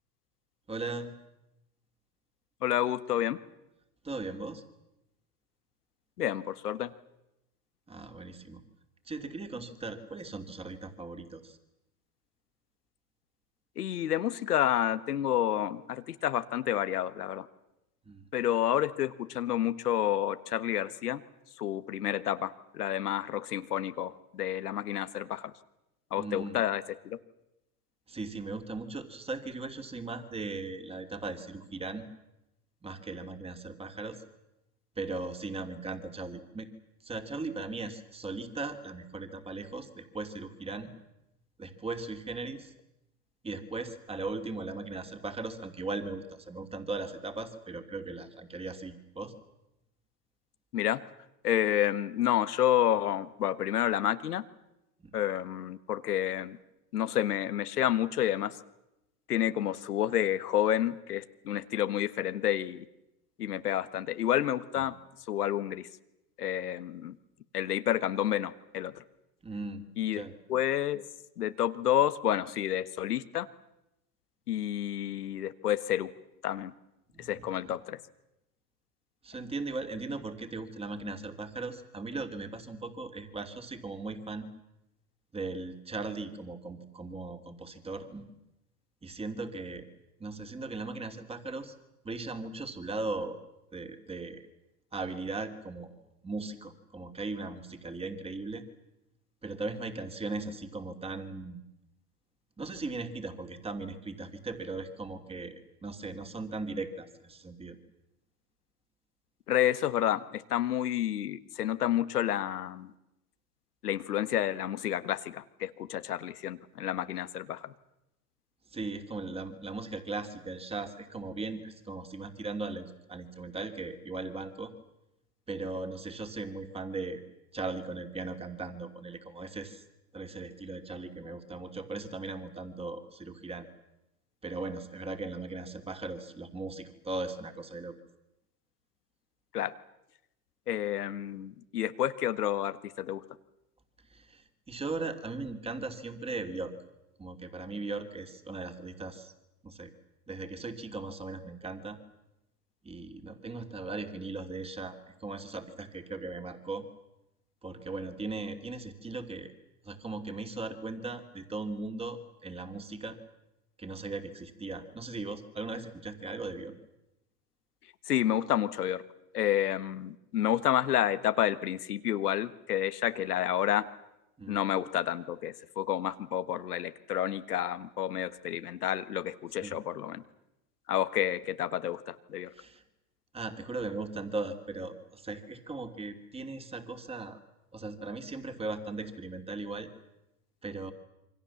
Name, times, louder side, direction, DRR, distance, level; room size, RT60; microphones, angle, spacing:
voice 1, 0.7-1.1 4.0-4.6 7.9-8.6 9.0-11.6 18.1-18.3 26.2-26.6 28.1-32.1 32.8-34.2 35.0-36.7 37.0-40.9 41.6-42.7 43.4-49.3 55.0-55.1 64.8-64.9 69.4-69.9 70.1-70.3 77.1-77.3 79.2-84.5 85.3-88.3 89.0-89.9 90.2-91.7 92.0-93.4 93.7-94.4 94.9-95.9 96.2-98.6 99.4-101.6 102.6-107.8 118.7-124.7 125.5-127.2 127.5-129.8 130.1-133.7 134.4-137.9 144.1-146.7 147.2-149.3 149.6-149.9 150.3-152.0 152.8-156.8 157.6-159.5 159.8-163.2 163.8-166.7 174.4-174.6 179.6-179.8 182.5-182.8 183.3-187.4 187.7-189.9 190.6-190.9, right 3 dB, 10° right, 7 dB, 3.0 m, -38 dB
voice 2, 2.6-3.4 6.2-6.9 13.8-17.5 18.3-21.2 21.6-25.5 26.1-27.2 50.7-51.0 51.4-54.4 55.1-56.6 56.9-58.6 59.3-62.8 63.4-64.9 65.3-65.9 66.4-67.2 67.5-69.0 70.0-70.2 70.5-71.1 71.4-73.5 74.5-76.1 76.4-76.7 77.2-78.0 109.5-112.9 113.8-117.7 139.5-139.7 140.7-143.2 168.1-169.0 169.3-173.9 174.5-180.2 180.9-182.5, left 11 dB, 75° left, 12 dB, 1.6 m, -29 dB
27.5 x 24.5 x 7.3 m, 0.91 s
hypercardioid pair, 105°, 46 cm